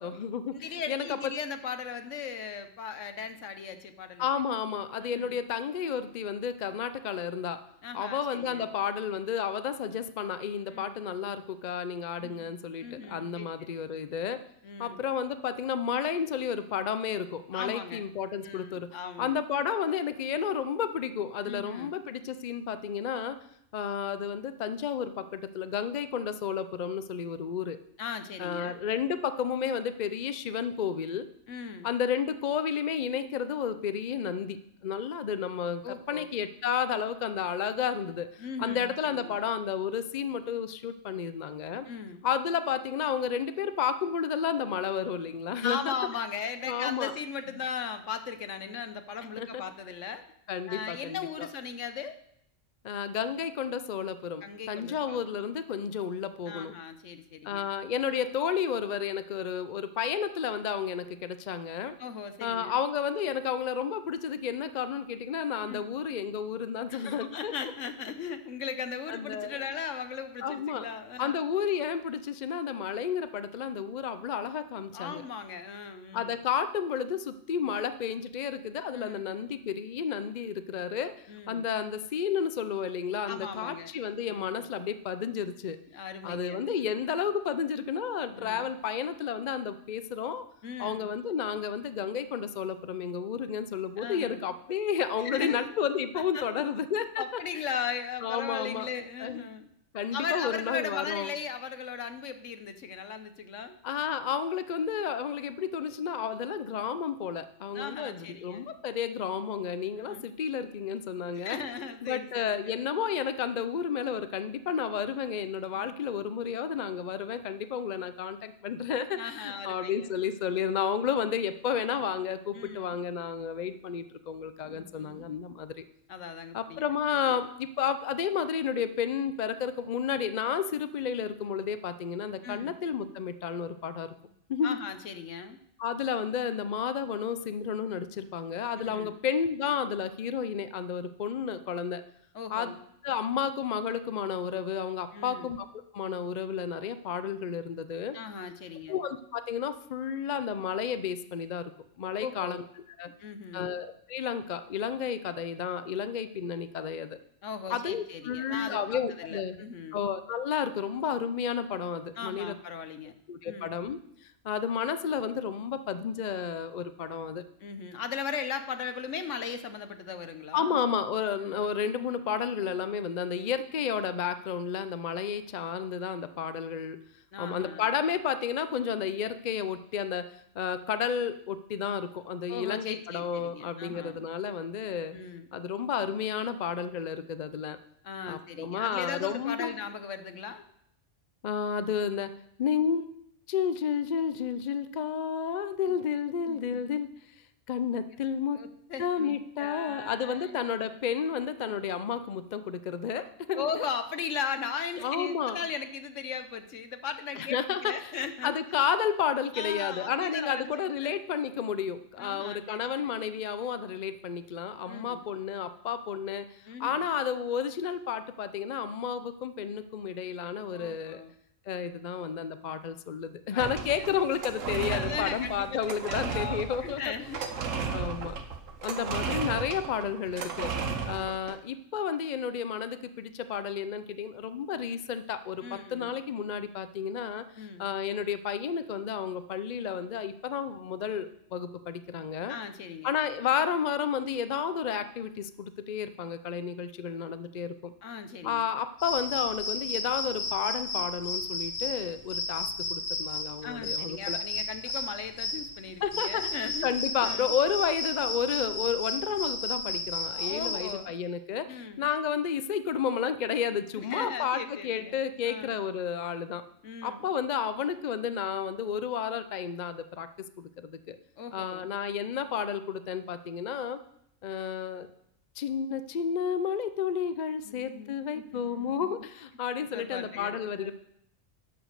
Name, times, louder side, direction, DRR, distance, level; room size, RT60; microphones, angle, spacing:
voice 1, 0.0-1.3 4.2-7.6 7.9-14.4 14.8-23.4 23.7-27.8 28.4-31.3 31.8-35.8 36.1-41.8 42.2-45.9 46.6-47.1 49.4-49.6 50.5-51.5 52.8-56.7 57.4-62.0 62.4-67.5 69.1-69.6 70.4-70.9 71.2-75.2 76.1-81.1 81.5-85.8 86.2-90.4 90.8-97.2 98.2-98.9 99.2-99.4 99.9-101.3 103.8-111.6 112.0-125.8 126.5-134.1 134.5-134.8 135.8-142.0 142.5-142.7 143.0-145.7 145.9-148.2 148.9-151.7 152.0-152.6 153.0-153.1 153.5-157.2 157.7-159.6 159.9-162.5 163.3-164.0 164.4-167.4 170.5-177.0 177.4-185.2 185.5-187.8 188.3-189.8 191.4-192.3 192.6-193.1 193.5-197.1 197.7-198.6 199.0-203.7 205.0-205.6 207.4-208.1 208.4-216.5 216.8-221.2 221.7-227.3 227.9-228.4 228.8-230.7 231.1-237.4 237.8-242.6 243.0-247.9 248.4-254.4 256.0-256.5 256.8-266.6 267.0-270.3 270.6-271.2 271.5-274.0 274.4-275.1 275.6-280.9, left 8 dB, 55° left, 12 dB, 0.5 m, -31 dB
voice 2, 0.6-4.2 5.0-5.4 7.8-8.7 10.7-10.9 12.2-12.5 12.8-13.8 14.6-15.0 17.5-18.0 18.4-19.4 21.4-21.9 28.0-28.8 31.5-31.9 35.8-36.3 38.4-39.4 41.9-42.2 45.6-50.2 50.7-52.2 54.4-55.2 56.5-57.6 62.0-62.7 65.7-66.0 66.9-71.4 74.9-76.3 78.9-79.2 81.3-81.6 83.3-83.9 84.3-84.5 85.9-86.7 88.3-88.6 90.6-91.1 94.0-94.4 95.2-95.6 96.2-96.4 97.2-99.7 100.1-103.8 107.7-108.7 110.0-110.2 111.3-112.8 115.7-115.9 119.2-120.1 122.5-123.0 124.6-125.3 126.1-126.8 127.2-127.4 132.4-132.7 134.6-135.6 138.8-139.2 142.3-142.8 145.1-145.5 148.1-149.0 152.2-152.6 153.1-153.7 157.4-160.0 162.2-163.1 163.4-163.7 167.6-170.8 171.4-171.7 177.3-177.9 182.5-184.3 185.1-185.5 188.0-190.6 195.9-196.0 196.5-197.0 198.6-200.5 203.5-208.8 209.5-210.7 211.0-211.2 212.2-213.1 214.9-215.3 216.7-217.1 220.7-221.3 223.5-224.1 224.8-225.8 226.1-228.0 230.8-231.2 235.6-236.2 237.6-237.9 242.5-243.2 248.0-248.7 253.6-257.5 260.2-261.1 261.7-262.1 264.0-265.2 265.5-265.8 266.8-267.3 271.4-271.9 277.6-279.2 279.9-280.9, left 7 dB, 70° left, 10 dB, 1.2 m, -38 dB
sound 1, 223.6-231.5, right 5 dB, 85° right, 1.4 m, -34 dB
sound 2, 249.0-260.9, left 3 dB, 90° left, 1.7 m, -33 dB
12.0 x 5.1 x 6.5 m, 0.74 s
omnidirectional pair, 1.3 m